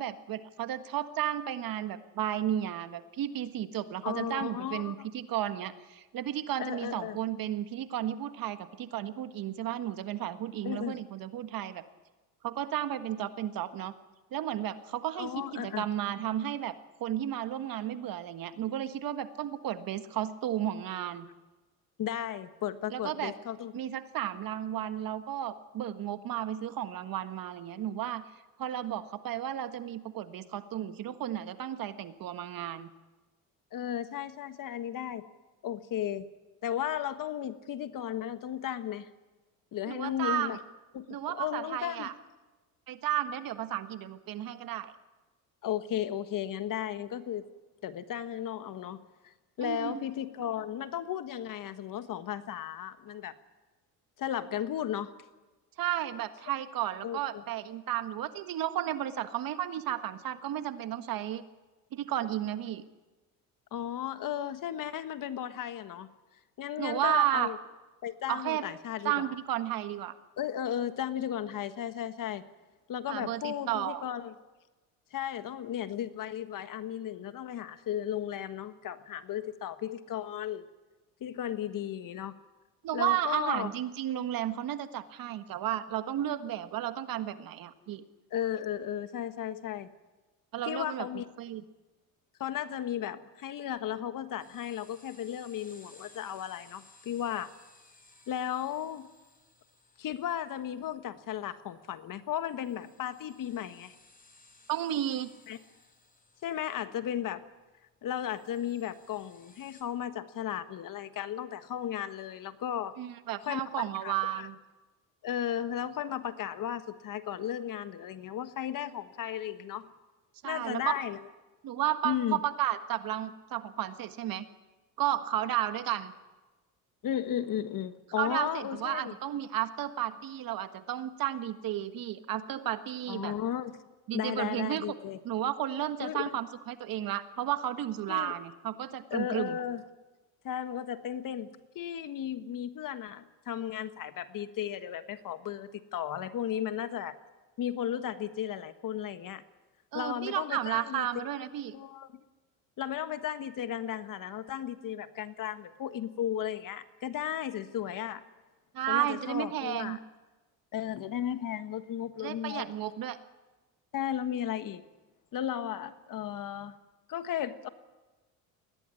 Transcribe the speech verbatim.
แบบเวลาเขาจะชอบจ้างไปงานแบบบายเนียแบบพี่ปีสี่จบแล้วอ๋เขาจะจ้างหนูไปเป็นอพิธีกรเงี้ยแล้วพิธีกรเอจะมีสองคนอเป็นพิธีกรที่พูดไทยกับพิธีกรที่พูดอิงใช่ป่ะหนูจะเป็นฝ่ายพูดอิๆงแล้วเพื่อนอีกคนจะพูดไทยแบบเขาก็จ้างไปเป็นจ็อบเป็นจ็อบเนาะแล้วเหมือนแบบเขาก็อ๋ให้อคิดกิเอจกรรมอมาทำให้แบบคนที่มาร่วมงานไม่เบื่ออะไรเงี้ยหนูก็เลยคิดว่าแบบต้องประกวด Best Costume ของงาน ได้ปลดประแล้วกวก็ดเบแบบสเขาทุกมีสักสามรางวัลแล้วก็เบิกงบมาไปซื้อของรางวัลมาอะไรเงี้ยหนูว่าพอเราบอกเขาไปว่าเราจะมีประกวด Best Costume หนูคิดว่าคนน่ะจะตั้งใจแต่งตัวมางาน เออใช่ใช่ใช่อันนี้ได้ โอเค แต่ว่าเราต้องมีพิธีกรไหมเราต้องจ้างไหมหรือหนูให้น้ว่าองมิ้นจ้างแบบหนูว่าเออภาษาต้อไทงยจ้างอ่ะไปจ้างแล้วเดี๋ยวภาษาอังกฤษเดี๋ยวหนูเป็นให้ก็ได้ โอเคโอเคงั้นได้งั้นก็คือเดี๋ยวไปจ้างข้างนอกเอาเนาะอืแล้วมพิธีกรมันต้องพูดยังไงอะสมมติว่าสองภาษาอะมันแบบสลับกันพูดเนาะใช่แบบไทยก่อนแล้วก็แปลอิงตามหรือว่าจริงๆแล้วคนในบริษัทเขาไม่ค่อยมีชาวต่างชาติก็ไม่จำเป็นต้องใช้พิธีกรอิงนะพี่อ๋อเออใช่ไหมมันเป็นบอไทยอะเนาะงั้นหนูงั้นก็ว่าเอาไปจ้างเอาคแค่นต่างชาติดีจ้างกว่าพิธีกรไทยดีกว่าเออเออเออจ้างพิธีกรไทยใช่ใช่ใช่แล้วก็หาแบบผู้เบอร์ติดต่อพิธีกรใช่เดี๋ยวต้องเนี่ยรีดไว้รีดไว้อ่ะมีหนึ่งแล้วต้องไปหาคือโรงแรมเนาะกับหาเบอร์ติดต่อพิธีกรพิธีกรดีๆอย่างงี้เนาะหนูแล้วว่าก็ อาหารจริงๆโรงแรมเขาน่าจะจัดให้แต่ว่าเราต้องเลือกแบบว่าเราต้องการแบบไหนอ่ะพี่เออเออเออใช่ใช่ใช่แล้วเราพี่เลือกเป็นแบว่าเขามีบบุฟเฟ่ต์เขาน่าจะมีแบบให้เลือกแล้วเขาก็จัดให้เราก็แค่ไปเลือกเมนูว่าจะเอาอะไรเนาะพี่ว่าแล้วคิดว่าจะมีพวกจับฉลากของฝันไหมเพราะว่ามันเป็นแบบปาร์ตี้ปีใหม่ไงต้องมีใช่ไหมอาจจะเป็นแบบเราอาจจะมีแบบกล่องให้เขามาจับฉลากหรืออะไรกันตั้งแต่เข้างานเลย แล้วก็อืมแบบค่ให้อยเอามากล่อประงมากาศวาว่างเออแล้วค่อยมาประกาศว่าสุดท้ายก่อนเลิกงานหรืออะไรเงี้ยว่าใครได้ของใครอะไรอย่างเงี้ยเนาะใช่น่าจะแล้วก็ได้นะหนูว่าปะอืมพอประกาศจับรางจับของขวัญเสร็จใช่ไหมก็เขาดาวน์ด้วยกันอืมอืมอืมอืมอ๋อเขาดาวน์เสร็จเอหอใช่รือว่าอาจจะต้องมี after party เราอาจจะต้องจ้างดีเจพี่ after party อ๋แบบอดีได้เจเปิได้ดเพลงได้ให้คนดีเจหนูว่าคนเริ่มจะอุ้ยสร้างความสุขให้ตัวเองละเพราะว่าเขาดื่มสุราพี่เนี่ยเขาก็จะเออกเอรึ่มอใช่มันก็จะเต้นเต้นพี่มีมีเพื่อนอะทำงานสายแบบดีเจเดี๋ยวแบบไปขอเบอร์ติดต่ออะไรพวกนี้มันน่าจะมีคนรู้จักดีเจหลายๆคนอะไรอย่างเงี้ยๆเอเราออะพี่ไม่ต้องไปลองถามราจ้างดีเจ คามาด้วยนะพี่เราไม่ต้องไปจ้างดีเจดังๆค่ะนะเราจ้างดีเจแบบกลางๆแบบพวกอินฟูอะไรอย่างเงี้ยก็ได้สวยๆอ่ะใช่เขาน่าจะชจะได้ไม่แพอบพี่งว่าเออจะได้ไม่แพงลดงบจะได้ประหยัลดงบดงบด้วยใช่แล้วมีอะไรอีกแล้วเราอ่ะเออก็แค่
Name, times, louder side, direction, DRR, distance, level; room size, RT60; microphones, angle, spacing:
voice 1, 0.0-11.8 12.4-13.9 14.3-16.7 17.0-21.3 22.9-23.3 23.7-28.2 28.6-32.9 39.9-40.5 41.1-42.1 42.9-44.9 49.6-50.0 55.8-61.4 61.9-62.8 66.8-67.5 68.3-68.6 69.0-70.1 73.1-74.0 82.8-88.0 90.5-91.1 91.4-91.6 104.7-105.3 113.0-114.6 120.4-121.0 121.6-124.4 125.0-126.1 128.2-133.3 134.1-134.8 135.2-139.6 149.9-151.7 158.7-160.0 162.2-163.2, right 12 dB, 55° right, 11 dB, 1.6 m, -33 dB
voice 2, 4.0-4.9 6.6-7.2 10.6-11.0 15.2-15.8 22.0-23.7 33.7-35.2 35.6-36.2 36.6-39.1 39.7-40.6 40.9-42.1 45.6-47.5 47.8-49.0 49.2-53.3 54.2-55.1 57.0-57.4 63.7-66.1 66.6-67.6 68.0-69.3 70.4-72.4 72.9-74.3 75.1-80.6 81.2-82.3 82.9-83.7 88.3-89.9 90.6-91.2 92.4-97.5 98.3-99.1 100.0-103.9 105.5-105.6 106.4-107.4 108.0-112.9 113.5-114.5 115.2-119.9 120.4-121.2 122.0-122.4 127.0-129.1 133.1-133.8 134.1-135.2 136.0-136.4 138.1-138.3 139.1-139.8 140.4-147.2 147.6-149.4 149.9-151.2 151.7-152.2 152.8-158.2 158.9-160.0 160.7-162.7 163.9-164.8 165.3-166.7 167.1-167.7, left 10 dB, 50° left, 12 dB, 1.5 m, -35 dB
sound 1, 94.4-109.8, left 2 dB, 20° left, 5.1 m, -61 dB
21.5 x 18.0 x 10.0 m, 1.2 s
supercardioid pair, 85°, 40 cm